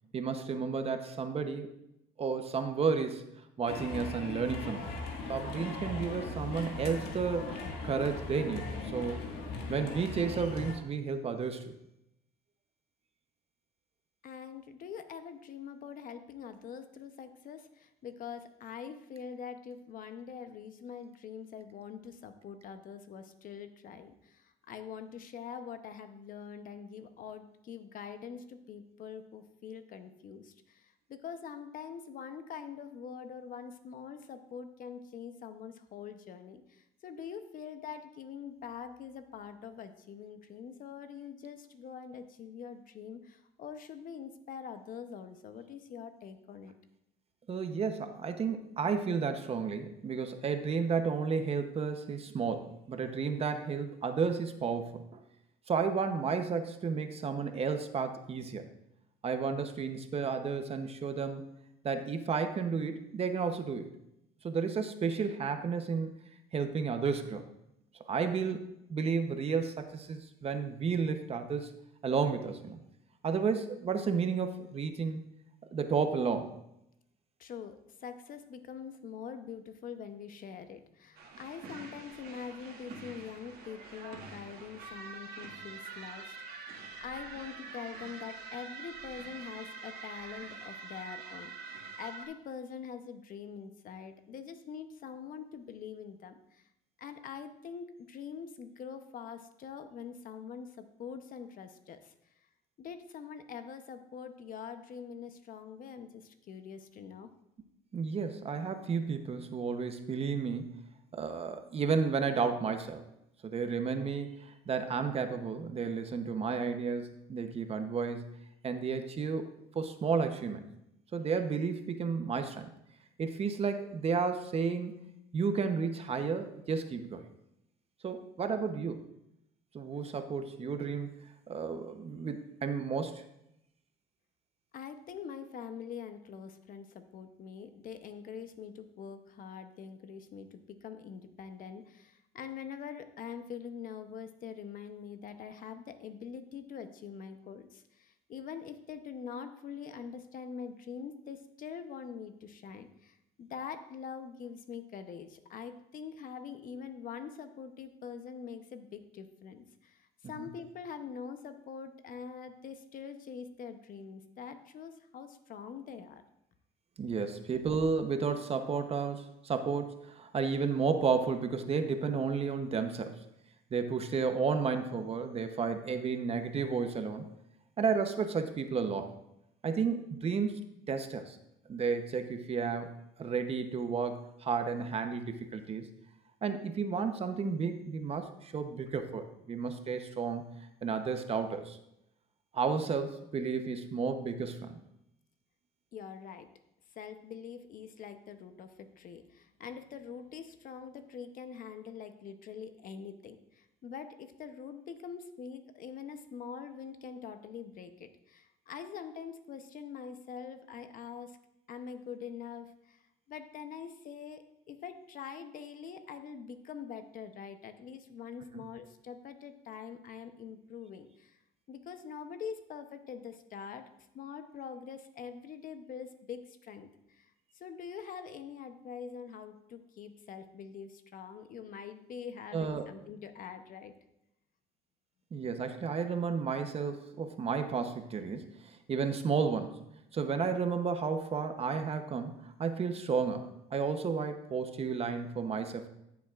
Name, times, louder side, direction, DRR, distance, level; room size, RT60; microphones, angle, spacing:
voice 1, 0.1-1.7 2.2-3.2 3.6-4.9 5.3-9.2 9.7-11.7 47.5-55.0 55.7-58.7 59.2-61.4 61.8-63.9 64.4-66.1 66.5-67.4 68.1-71.7 72.0-72.8 73.2-75.2 75.7-76.5 107.9-110.8 111.1-113.0 113.4-118.2 118.6-120.7 121.1-122.7 123.2-127.2 128.0-129.0 129.7-131.1 131.5-133.2 160.4-160.5 167.0-173.2 173.7-177.3 177.8-179.1 179.6-181.4 181.7-182.9 183.2-185.9 186.4-190.4 190.8-191.8 192.5-194.8 218.5-218.7 232.5-232.8 235.3-239.8 240.1-245.9, right 5 dB, 35° right, 8 dB, 0.8 m, -32 dB
sound 1, 3.7-10.7, left 3 dB, 70° left, 1.7 m, -39 dB
voice 2, 14.2-46.7 77.4-96.6 97.0-102.1 102.8-107.3 134.7-166.2 195.9-196.5 196.9-211.4 211.7-213.0 213.3-221.4 221.7-233.9, left 7 dB, 55° left, 9 dB, 0.8 m, -44 dB
sound 2, 81.2-92.3, right 4 dB, 70° right, 1.8 m, -46 dB
13.5 x 7.1 x 2.4 m, 0.81 s
cardioid pair, 110°, 17 cm